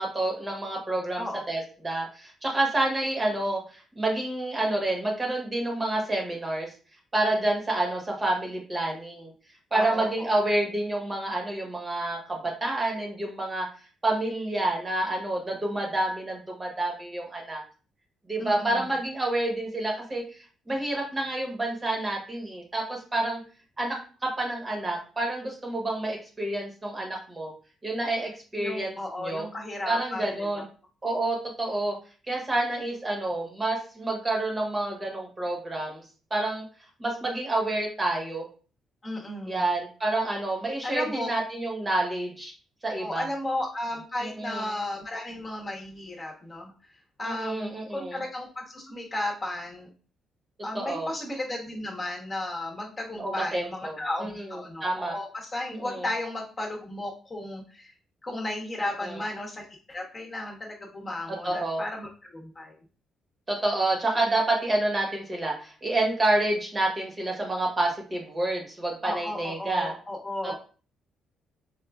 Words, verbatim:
'to ng mga program sa Oo. TESDA. Tsaka sana'y ano, maging ano rin, magkaroon din nung mga seminars para diyan sa ano, sa family planning. Para Oo, maging oo. aware din yung mga ano, yung mga kabataan and yung mga pamilya na ano, na dumadami ng dumadami yung anak, 'di ba? Para Mm. maging aware din sila kasi mahirap na nga yung bansa natin, eh, tapos parang anak ka pa ng anak, parang gusto mo bang ma-experience nung anak mo yung Yung na-e-experience oo, yung niyo? Parang kahirapan, 'di ba? gano'n. Oo, totoo. Kaya sana is ano, mas magkaroon ng mga gano'ng programs, parang mas maging aware tayo. Mm. 'Yan, parang ano, mai-share Alam din mo natin yung knowledge sa Oo, iba. alam mo, um, kahit na Mm. maraming mga mahihirap 'no, um, Mm, kung mm. talagang pagsusumikapan, um, may Totoo. posibilidad din naman na Na magtagumpay yung mga umasenso. taong ito Mm, 'no. tama. Oo, basta huwag Mm. tayong magpalugmok kung kung nahihirapan Mm. man o sa hirap, kailangan talaga bumangon at Totoo. para magtagumpay. Totoo, tsaka dapat i-ano natin sila, i-encourage natin sila sa mga positive words, 'wag panay Oo, oo, nega. Tot oo.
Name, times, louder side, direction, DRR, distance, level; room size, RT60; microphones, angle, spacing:
voice 1, 0.0-6.7 7.1-9.3 9.7-13.7 14.0-17.6 18.3-23.4 23.8-27.5 27.8-29.5 29.9-30.6 31.0-32.0 32.3-36.0 36.3-36.6 37.0-38.5 39.5-42.5 42.8-43.3 44.2-44.7 47.2-48.2 50.7-51.1 53.2-55.2 55.7-56.0 59.0-59.2 61.3-61.8 63.5-69.9 70.4-70.5, right 2 dB, 25° right, 0 dB, 1.0 m, -28 dB
voice 2, 9.7-10.4 18.4-18.9 28.6-30.6 39.0-39.6 40.8-41.3 42.8-46.7 47.2-49.9 50.6-57.9 58.2-62.8 69.0-70.5, left 1 dB, 30° left, -2 dB, 1.0 m, -34 dB
4.2 x 2.3 x 2.3 m, 0.38 s
cardioid pair, 90°, 0 cm